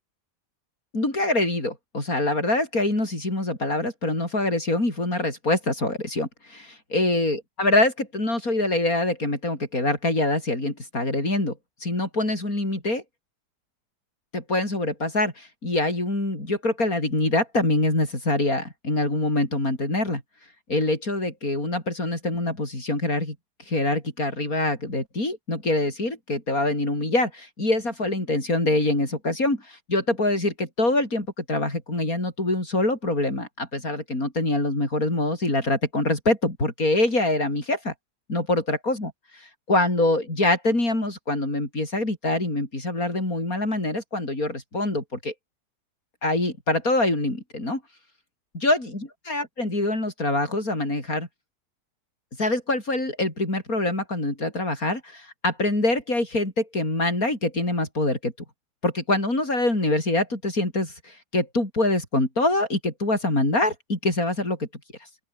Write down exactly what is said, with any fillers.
Nunca he agredido, o sea, la verdad es que ahí nos hicimos de palabras, pero no fue agresión y fue una respuesta a su agresión. Eh, la verdad es que t no soy de la idea de que me tengo que quedar callada si alguien te está agrediendo. Si no pones un límite te pueden sobrepasar, y hay un yo creo que la dignidad también es necesaria en algún momento mantenerla. El hecho de que una persona esté en una posición jerarqui jerárquica arriba de ti, no quiere decir que te va a venir a humillar, y esa fue la intención de ella en esa ocasión. Yo te puedo decir que todo el tiempo que trabajé con ella no tuve un solo problema, a pesar de que no tenía los mejores modos y la traté con respeto, porque ella era mi jefa, no por otra cosa. Cuando ya teníamos cuando me empieza a gritar y me empieza a hablar de muy mala manera, es cuando yo respondo, porque hay para todo hay un límite, ¿no? Yo yo he aprendido en los trabajos a manejar. ¿Sabes cuál fue el el primer problema cuando entré a trabajar? Aprender que hay gente que manda y que tiene más poder que tú. Porque cuando uno sale de la universidad, tú te sientes que tú puedes con todo y que tú vas a mandar y que se va a hacer lo que tú quieras.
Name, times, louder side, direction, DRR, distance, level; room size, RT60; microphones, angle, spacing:
voice 1, 0.9-13.0 14.3-20.2 20.7-23.4 23.7-37.9 38.3-45.3 46.2-47.8 48.5-51.3 52.4-58.3 58.8-64.7, left 2 dB, 60° left, 7.9 m, -25 dB
open air
omnidirectional pair, 1.7 m